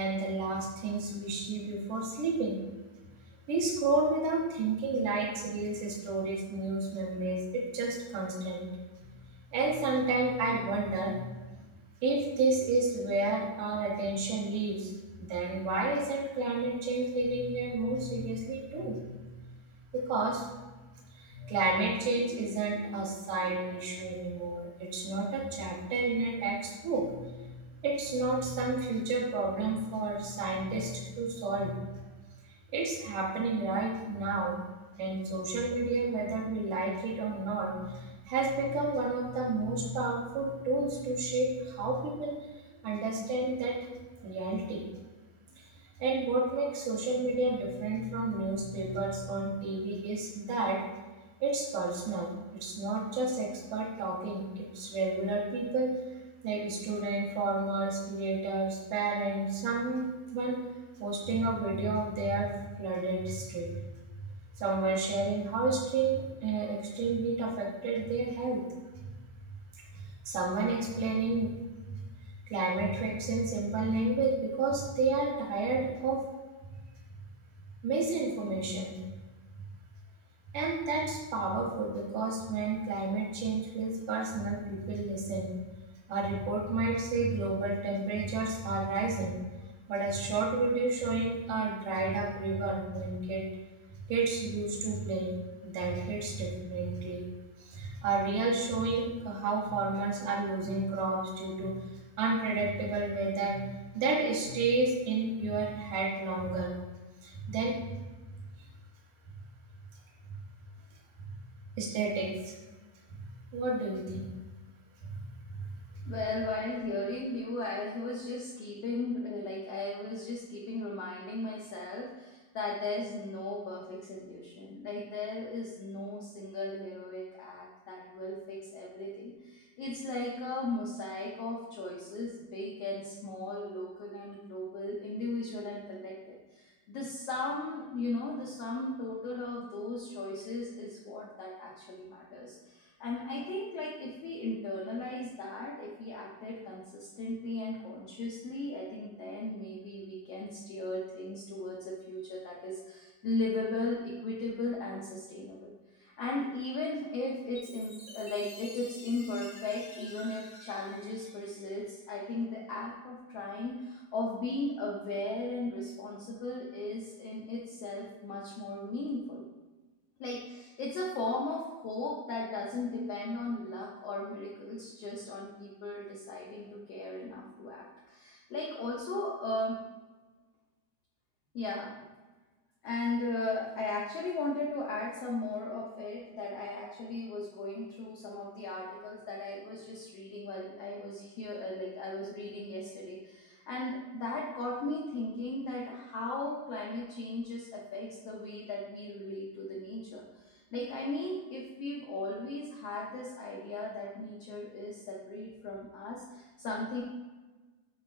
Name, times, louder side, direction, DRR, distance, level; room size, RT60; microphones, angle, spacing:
voice 1, 0.0-2.6 3.5-8.7 9.5-11.3 12.0-14.9 15.2-19.2 19.9-20.5 21.1-27.6 27.8-31.8 32.7-34.6 35.0-42.3 42.8-43.8 44.2-44.8 45.6-45.7 46.0-50.8 51.4-52.3 52.5-55.9 56.4-60.6 61.0-63.9 64.2-68.6 69.9-71.5 71.9-72.0 72.5-76.2 77.8-78.9 80.5-85.5 86.1-89.4 89.9-93.4 94.1-95.3 95.6-97.2 97.6-101.7 102.2-103.6 103.9-106.7 107.2-108.0 110.3-110.4 111.8-112.5 113.5-114.2 115.1-115.2 115.5-115.7, right 3 dB, 75° right, -1 dB, 2.6 m, -31 dB
voice 2, 116.0-169.4 170.2-179.8 181.5-181.9 182.8-207.0, left 2 dB, 90° left, -2 dB, 1.3 m, -37 dB
Chime, 157.5-162.2, left 1 dB, 55° left, 0.6 m, -50 dB
8.1 x 5.2 x 2.6 m, 1.2 s
omnidirectional pair, 3.8 m